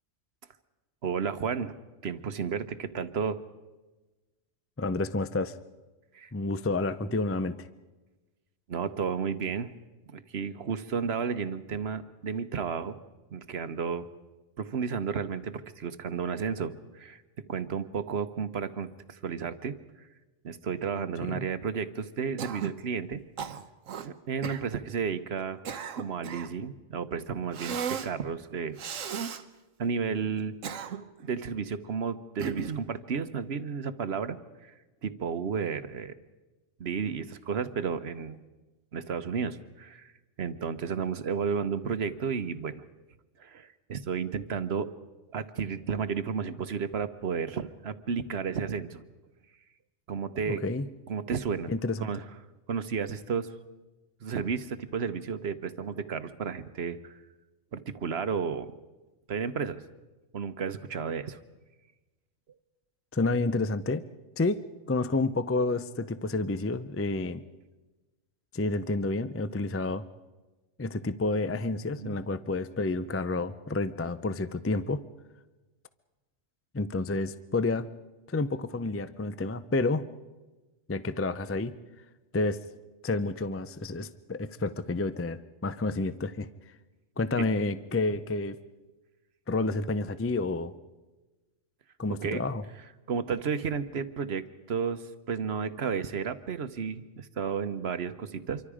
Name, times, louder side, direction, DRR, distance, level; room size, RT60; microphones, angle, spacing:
voice 1, 1.0-1.7 2.0-3.4 6.1-6.3 8.7-9.7 10.1-13.0 13.3-14.1 14.6-17.2 17.5-19.8 20.4-23.2 24.0-25.6 26.0-28.8 29.8-30.5 31.2-34.7 35.0-36.1 36.8-38.4 38.9-40.1 40.4-42.8 43.4-44.9 45.3-49.0 50.1-50.6 51.1-51.7 52.0-52.2 52.7-53.5 54.2-57.2 57.7-58.7 59.3-59.8 60.3-61.4 72.0-72.2 92.2-92.4 93.1-98.6, right 6 dB, 55° right, 11 dB, 1.1 m, -32 dB
voice 2, 4.8-5.6 6.3-7.7 21.2-21.4 50.5-50.9 51.7-52.1 63.1-64.0 64.4-64.6 64.9-67.4 68.5-70.0 70.8-75.0 76.7-77.9 78.3-80.0 80.9-81.7 82.3-82.6 83.0-86.5 87.2-88.6 89.5-90.7 92.0-92.6, left 3 dB, 20° left, 13 dB, 0.3 m, -29 dB
Cough, 22.4-22.8 23.4-24.1 24.4-24.7 25.4-26.6 27.5-28.1 28.8-29.4 30.4-31.2 32.4-32.9, right 7 dB, 75° right, 1.3 m, -35 dB
26.5 x 24.0 x 5.0 m, 1.2 s
omnidirectional pair, 1.3 m